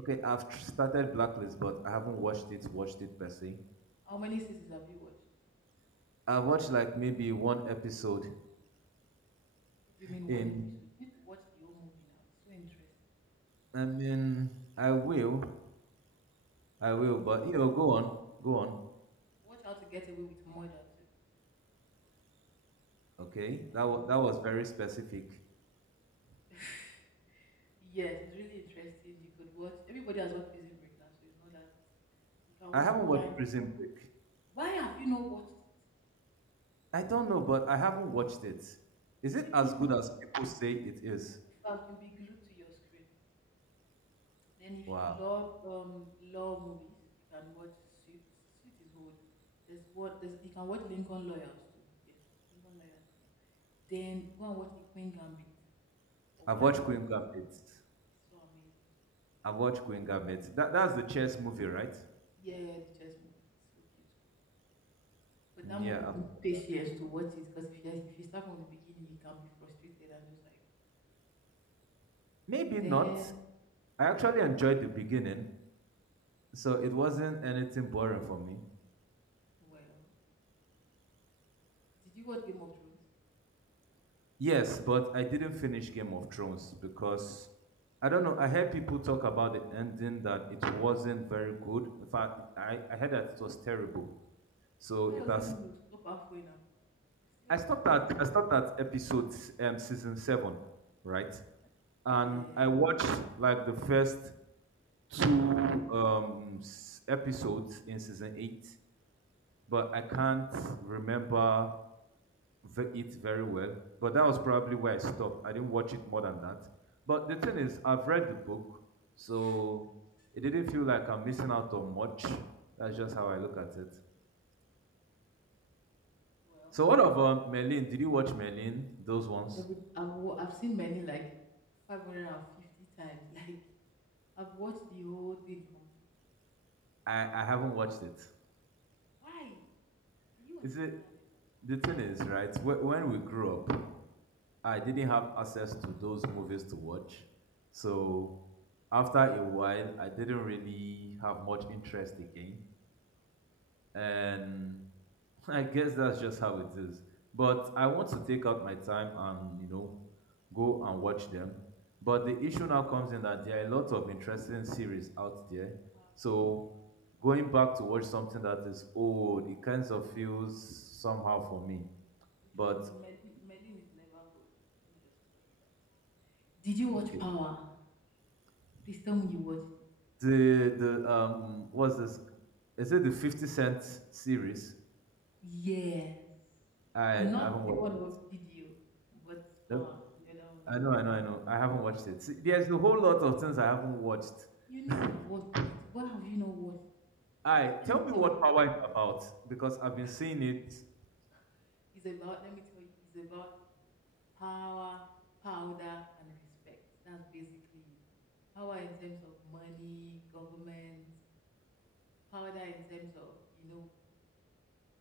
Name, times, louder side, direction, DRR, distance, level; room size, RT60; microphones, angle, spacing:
voice 1, 0.1-3.6 6.3-8.3 10.3-10.6 13.7-14.5 14.8-15.5 16.8-18.1 18.4-18.7 23.2-25.2 32.7-33.9 36.9-38.7 39.2-40.0 40.3-41.4 44.9-45.2 56.5-57.4 59.4-61.9 65.6-66.1 72.5-73.1 74.0-75.5 76.5-78.6 84.4-86.7 87.0-87.5 88.0-92.3 92.6-94.1 94.8-95.4 97.5-100.6 101.0-101.3 102.0-104.3 105.1-108.5 109.7-111.7 112.8-113.7 114.0-116.6 117.1-118.6 119.2-119.8 120.3-122.4 122.8-123.9 126.7-129.6 137.1-138.1 140.6-140.9 141.6-143.8 144.6-147.2 147.7-148.3 148.9-152.1 152.3-152.6 153.9-154.8 155.4-156.9 157.3-159.9 160.5-161.6 162.0-165.7 166.2-166.6 167.2-171.8 172.5-172.8 180.2-182.2 182.8-184.7 186.9-187.8 189.7-189.8 190.7-194.3 194.9-195.1 195.5-195.7 197.4-200.8, right 5 dB, 90° right, 9 dB, 0.5 m, -32 dB
voice 2, 4.0-5.1 10.0-10.6 11.0-12.9 17.3-17.4 19.4-20.8 23.7-24.0 26.5-27.0 27.3-27.5 27.8-31.7 32.6-33.7 34.5-35.4 39.4-39.9 41.6-43.0 44.6-46.9 47.3-47.7 48.1-48.2 48.6-49.1 49.7-51.6 52.1-52.2 52.5-53.0 53.9-54.7 54.9-55.4 56.4-57.4 58.3-58.7 62.4-63.3 65.6-69.7 70.0-70.6 72.8-73.3 79.6-80.1 82.0-83.0 95.1-95.7 96.0-96.6 97.4-97.9 102.2-102.7 119.2-119.6 126.5-126.8 129.3-131.2 131.9-133.5 134.4-135.9 139.2-139.6 140.4-141.2 165.9-166.4 172.9-174.5 174.8-175.4 176.6-177.7 178.8-179.6 185.4-186.2 187.2-188.8 189.1-189.4 189.7-190.7 194.7-196.7 197.5-198.4 200.0-200.1 201.3-201.4 201.9-203.5 204.4-205.0 205.4-206.8 207.0-207.9 208.5-211.0 212.3-213.8, equal, 45° left, 0 dB, 1.3 m, -43 dB
7.6 x 7.4 x 2.7 m, 0.88 s
head